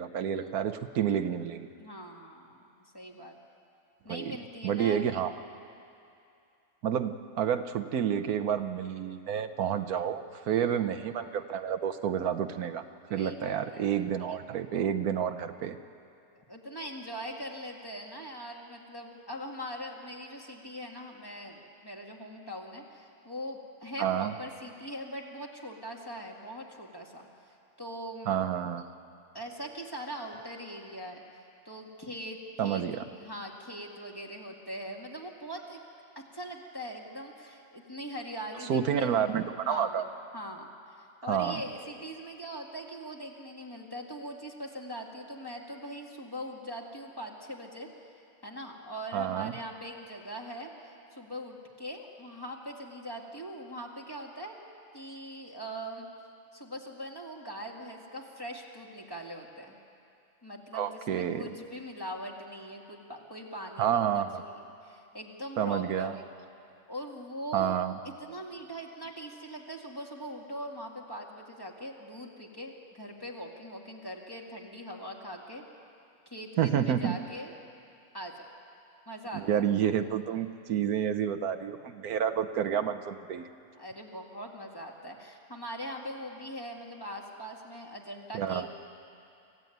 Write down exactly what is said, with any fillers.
पहले ये लगता है अरे छुट्टी मिलेगी नहीं मिलेगी। हाँ हाँ सही बात। नहीं भाई मिलती है बट ये ना है कि कि हाँ, मतलब अगर छुट्टी लेके एक बार मिलने पहुंच जाओ, फिर नहीं मन करता है मेरा दोस्तों के साथ उठने का। फिर वही लगता है यार लगता है। एक दिन और ट्रिप, एक दिन और घर पे। उतना एंजॉय कर लेते हैं ना यार, मतलब अब हमारा मेरी जो सिटी है ना, मैं मेरा जो होम टाउन है वो है हाँ प्रॉपर सिटी है, बट बहुत छोटा सा है, बहुत छोटा सा। तो हाँ हाँ हाँ, ऐसा कि सारा आउटर एरिया है, तो खेत समझ खेत, गया। हाँ खेत वगैरह होते हैं, मतलब वो बहुत एक अच्छा लगता है एकदम, इतनी हरियाली सूथिंग देखने को। एनवायरनमेंट होगा ना वहाँ का। हाँ हाँ। और हाँ ये सिटीज में क्या होता है कि वो देखने नहीं मिलता है, तो वो चीज़ पसंद आती है। तो मैं तो भाई सुबह उठ जाती हूँ पाँच छः बजे, है ना, और हाँ हमारे यहाँ पे एक जगह है, सुबह उठ के वहां पे चली जाती हूँ। वहां पे क्या होता है कि सुबह सुबह ना वो गाय भैंस का फ्रेश दूध निकाले होते हैं, मतलब ओके। जिसमें कुछ भी मिलावट नहीं है, कुछ पा, कोई पानी हाँ नहीं हाँ कुछ हाँ, नहीं, एकदम समझ गया। प्रॉपर। और वो हाँ इतना मीठा इतना टेस्टी लगता है, सुबह सुबह उठो और वहां पे पाँच बजे जाके दूध पी के घर पे वॉकिंग वॉकिंग करके ठंडी हवा खा के खेत वेत में जाके आ जाओ, मजा आता यार है। ये तो तुम चीजें ऐसी बता रही हो, मेरा खुद कर गया मन सुनते ही। अरे बहुत मजा आता है। हमारे यहाँ पे वो भी है, मतलब आसपास में अजंता क्या? केव,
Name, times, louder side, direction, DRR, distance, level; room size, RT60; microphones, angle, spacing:
voice 1, 0.0-1.7 4.1-4.4 4.6-5.3 6.8-12.8 13.1-15.8 24.0-24.3 28.3-28.8 32.6-33.0 38.6-40.0 41.3-41.6 49.1-49.5 60.7-61.5 63.8-64.4 65.6-66.1 67.5-67.9 76.6-77.2 79.3-83.5 88.3-88.7, right 9 dB, 80° right, 10 dB, 1.3 m, -29 dB
voice 2, 1.8-3.4 4.0-5.3 10.4-10.7 13.0-14.1 16.4-28.3 29.3-31.2 31.6-35.8 36.3-39.2 39.6-40.1 40.3-54.6 54.9-56.1 56.5-59.7 60.4-66.2 66.9-67.8 68.2-75.6 76.3-77.5 78.1-78.5 79.1-79.6 83.8-88.7, equal, 15° left, -1 dB, 2.2 m, -41 dB
25.5 x 15.5 x 9.3 m, 2.5 s
omnidirectional pair, 1.6 m